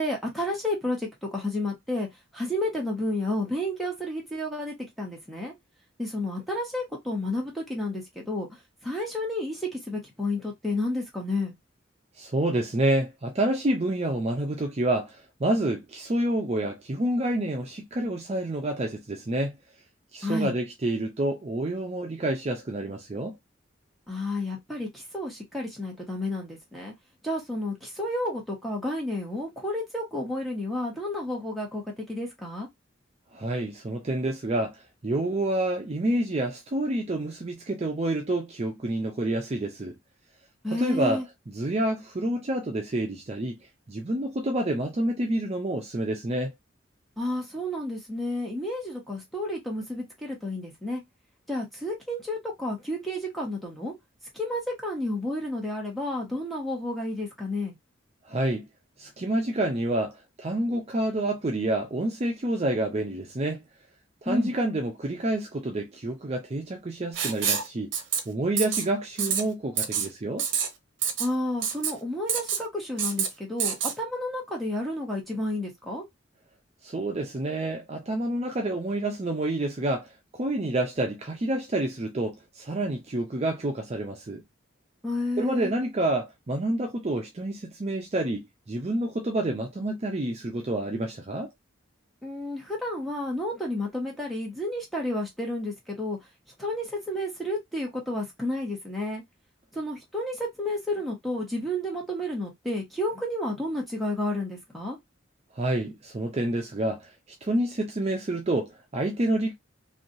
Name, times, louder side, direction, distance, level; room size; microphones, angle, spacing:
voice 1, 0.0-2.1 2.3-5.5 6.0-8.5 8.8-11.5 20.2-20.5 24.1-26.9 27.2-32.7 40.6-41.2 47.2-51.0 51.5-53.9 54.3-57.7 64.2-64.5 71.2-76.0 85.0-85.7 92.2-96.2 96.6-99.2 99.7-105.0, left 1 dB, ahead, 1.2 m, -31 dB
voice 2, 12.2-19.6 20.1-23.4 33.3-34.8 35.0-39.9 40.7-43.6 43.9-46.5 58.3-58.7 59.0-63.6 64.2-67.9 68.3-70.5 76.8-84.4 85.4-91.5 105.5-107.1 107.4-109.5, right 1 dB, 35° right, 0.5 m, -28 dB
Writing, 67.1-67.7 67.9-68.2 68.6-68.8 69.2-69.4 69.8-70.1 70.4-70.7 71.0-71.3 71.6-71.9 72.3-72.6 73.0-73.3 73.6-73.9, right 7 dB, 70° right, 0.8 m, -26 dB
3.2 x 2.6 x 2.6 m
head